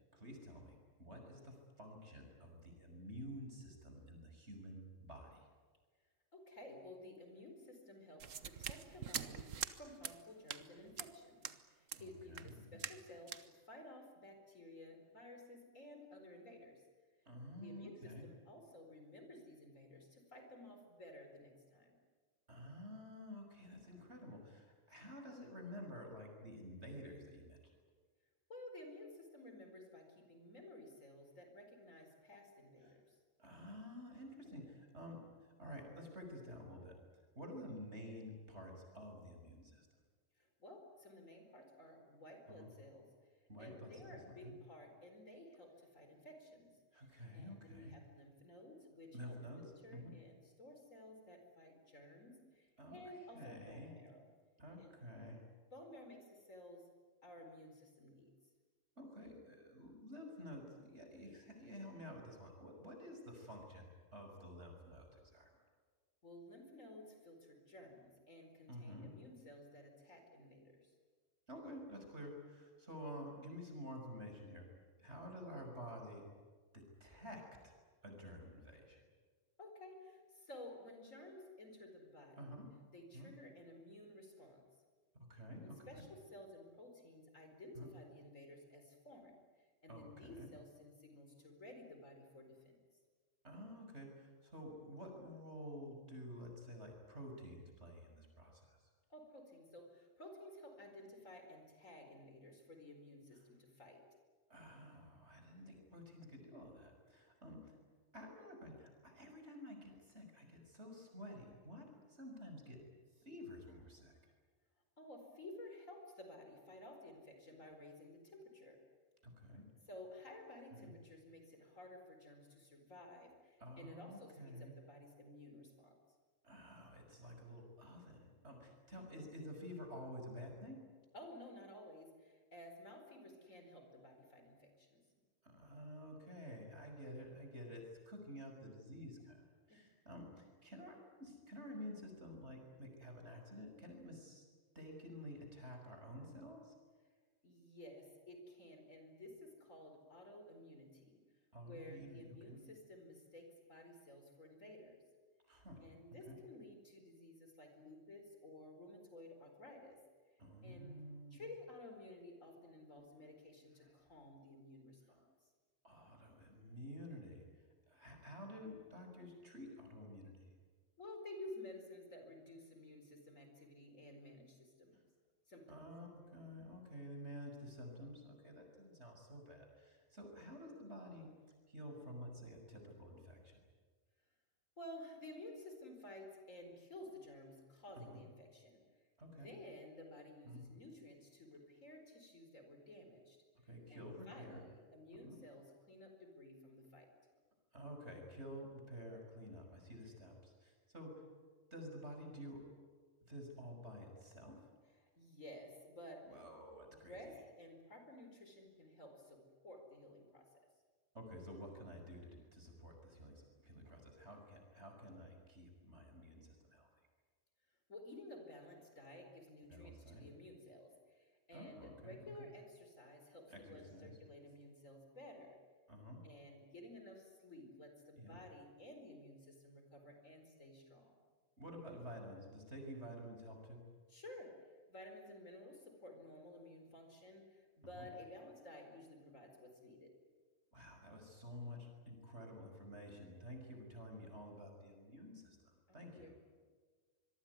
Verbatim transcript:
Please tell me, what is the function of the immune system in the human body? Okay, well, the immune system helps protect the body from harmful germs and infections. It uses special cells to fight off bacteria, viruses, and other invaders. Oh, the immune okay. system also remembers these invaders to fight them off better the next time. Oh, okay, that's incredible. How does it remember, like, the invaders that you mentioned? Well, the immune system remembers by keeping memory cells that recognize past invaders. Ah, interesting. Um, all right, let's break this down a little bit. What are the main parts of the immune system? Well, some of the main parts are white blood uh-huh. cells. White and blood they cells, are a big part, and they help to fight infections. Okay, and okay. then we have lymph nodes, which lymph help nodes? filter mm-hmm. and store cells that fight germs, okay. and also bone marrow. Okay. And bone marrow makes the cells our immune system needs. Okay, uh, lymph nodes, yeah, yeah, help me out with this one. What, what is the function of the lymph nodes exactly? Well, lymph nodes filter germs and contain mm-hmm. immune cells that attack invaders. Okay, that's clear. So um, give me some more information here. How does our body detect a germ invasion? Okay, so when germs enter the body, uh-huh. they trigger an immune response. Okay, okay. Special cells and proteins identify uh-huh. the invaders as foreign, and then okay. these cells send signals to ready the body for defense. Oh, okay. So what role do, let's say, like proteins play in this process? Oh, proteins. So proteins help identify and tag invaders for the immune system to fight. Oh, I didn't think proteins could do all that. Um, I remember every time I get sick, I get so sweaty. Why do we sometimes get fevers when we're sick? Oh, a fever helps the body fight off the infection by raising the temperature. Okay. So higher body temperatures makes it harder for germs to survive, oh, and it also okay. speeds up the body's immune response. Oh, it's like a little oven. Um, tell me, is, is a fever always a bad thing? Oh, no, not always, as mild fevers can help the body fight infections. Okay, I get it, I get it. It's cooking out the disease kind of. Um, can our can our immune system like make, have an accident? Can it mistakenly attack our own cells? Yes, it can, and this is called autoimmunity, oh, where the immune okay. system mistakes body cells for invaders. Huh, and this okay. can lead to diseases like lupus or rheumatoid arthritis. Um, and treating autoimmunity often involves medication to calm the immune response. Autoimmunity. How do doctors treat autoimmunity? Well, they use medicines that reduce immune system activity and manage systems. Symptoms. Okay, okay, they manage the symptoms. Okay, that doesn't sound so bad. So how does the body heal from, let's say, a typical infection? Well, the immune system fights and kills the germs causing uh-huh. the infection. Okay. Then the body uses mm-hmm. nutrients to repair tissues that were damaged. Okay, kill, and repair. Finally, immune mm-hmm. cells clean up debris from the fight. Okay, kill, repair, clean up. I see the steps. So does the body do this all by itself? Yes, but Whoa, that's crazy. Rest and proper nutrition can help support the healing process. Okay, so what can I do to, to support this healing, healing process? How can, how can I keep my immune system healthy? Well, eating a balanced diet gives nutrients to the immune cells. And oh, okay, regular okay. exercise helps exercise. the blood circulate immune cells better. Uh-huh. And getting enough sleep lets the yeah. body and the immune system recover and stay strong. What about vitamins? Does taking vitamins help too? Sure. Vitamins and minerals support normal immune function, but a balanced diet usually provides what's needed. Wow, that was so much incredible information. Thank you for telling me all about the immune system. Thank you.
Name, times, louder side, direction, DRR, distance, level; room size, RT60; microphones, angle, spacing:
voice 1, 0.1-5.4 10.8-10.9 12.0-12.8 17.3-18.3 22.5-27.7 32.8-33.0 33.4-36.9 37.3-39.9 42.5-42.7 43.5-44.6 46.9-48.0 49.1-49.6 49.9-50.2 52.8-53.0 53.3-53.9 54.6-55.4 59.0-65.5 68.7-69.2 71.5-74.6 75.0-76.2 76.7-77.7 78.0-79.0 82.4-82.7 83.1-83.3 85.2-86.1 87.7-87.9 89.9-90.5 93.4-98.9 104.5-107.8 108.1-112.8 113.2-114.2 119.2-119.7 120.7-120.9 123.6-124.7 126.4-130.8 135.4-139.4 139.7-144.5 144.7-146.7 151.5-152.6 155.5-155.8 156.3-156.4 160.4-161.4 163.8-163.9 165.8-167.4 167.9-170.5 175.7-181.3 181.7-183.6 187.9-188.2 189.2-189.5 190.5-190.7 193.7-194.7 195.2-195.4 197.7-201.1 201.7-202.6 203.2-204.6 206.2-207.3 211.1-216.9 219.7-220.2 221.5-222.5 223.5-224.2 225.9-226.2 228.2-228.4 231.6-233.8 238.0-238.1 240.7-246.3, equal, 60° right, 3 dB, 6.4 m, -51 dB
voice 2, 6.3-16.8 17.6-22.0 28.5-33.2 40.4-43.1 43.6-47.1 47.3-54.3 54.8-55.0 55.7-56.9 57.2-58.3 66.2-70.9 79.6-82.6 82.9-84.7 85.6-92.8 99.1-104.1 115.0-118.8 119.9-126.0 129.0-129.1 131.1-135.0 139.7-139.8 147.4-151.2 151.6-155.0 155.8-160.0 160.6-161.0 161.3-165.3 171.0-175.0 175.5-175.9 184.8-188.8 189.2-197.1 200.0-200.1 204.9-206.3 206.9-210.5 217.9-225.6 226.2-231.2 234.1-240.1 245.9-246.6, left 1 dB, 85° left, 4 dB, 5.0 m, -55 dB
sound 1, 8.2-9.7 10.0-10.2 10.5-10.6 11.0-11.1 11.4-11.6 11.9-12.0 12.3-12.5 12.8-13.0 13.3-13.4, right 8 dB, 80° right, 1.4 m, -44 dB
25.5 x 22.5 x 9.7 m, 1.5 s
omnidirectional pair, 1.3 m